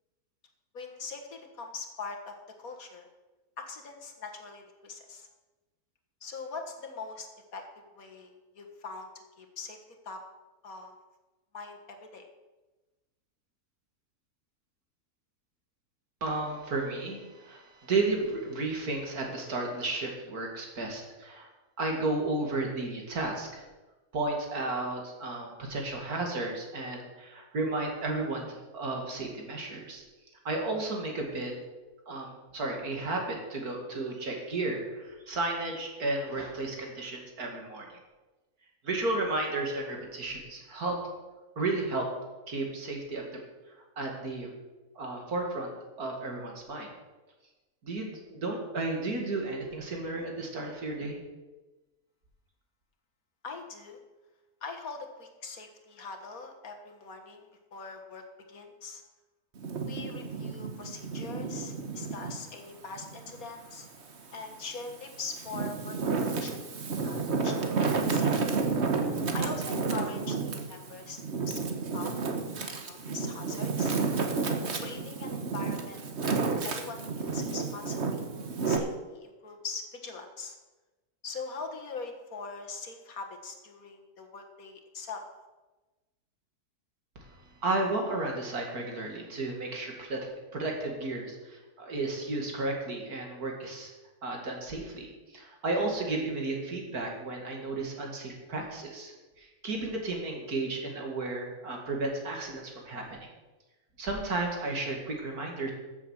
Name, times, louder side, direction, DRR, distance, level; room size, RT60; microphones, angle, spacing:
voice 1, 0.7-3.1 3.6-5.3 6.2-7.3 7.5-7.7 7.9-9.8 10.1-10.2 10.6-11.0 11.5-12.2 53.4-54.0 54.6-59.0 59.9-63.9 64.3-66.6 67.0-68.6 69.3-71.6 71.9-72.1 72.6-74.0 74.8-80.6 81.2-85.2, left 4 dB, 65° left, 4 dB, 2.0 m, -42 dB
voice 2, 16.2-21.5 21.8-23.6 24.1-30.0 30.4-31.5 32.1-38.0 38.8-41.0 41.6-42.1 42.5-43.3 44.0-44.5 45.0-45.7 46.0-46.9 47.8-51.2 87.6-90.3 90.5-93.9 94.2-103.3 104.0-105.7, right 2 dB, 75° right, 1 dB, 2.8 m, -33 dB
Wind, 59.6-62.4 62.9-64.2 64.8-78.8, right 4 dB, 45° right, 1.4 m, -31 dB
14.0 x 7.5 x 6.5 m, 1.1 s
omnidirectional pair, 1.6 m